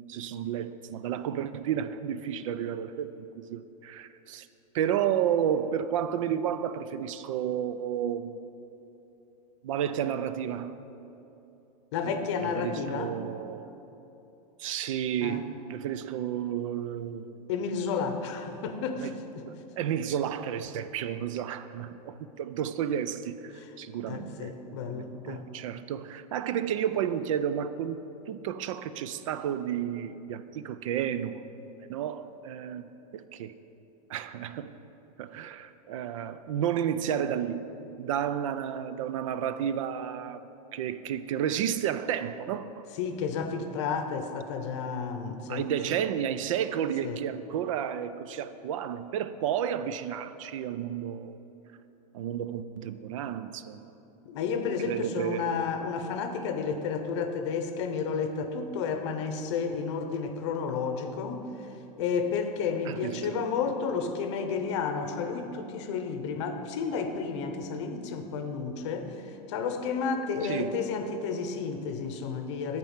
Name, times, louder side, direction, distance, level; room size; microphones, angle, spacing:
voice 1, 0.1-4.5 4.7-8.4 9.6-10.8 12.4-13.7 14.6-17.3 19.0-19.2 19.4-31.5 31.9-32.8 33.1-33.6 34.1-34.8 35.2-37.7 38.0-40.4 40.7-42.9 45.5-51.4 52.1-53.9 54.8-55.5 62.9-63.4 64.0-64.1 70.4-70.8, right 9 dB, 55° right, 0.4 m, -32 dB
voice 2, 11.9-13.1 15.2-15.4 17.5-19.1 19.3-19.5 23.6-23.7 24.1-25.4 43.0-45.7 47.0-47.2 54.3-61.5 62.0-72.8, left 5 dB, 45° left, 0.7 m, -31 dB
10.5 x 4.5 x 7.2 m
supercardioid pair, 175°, 21 cm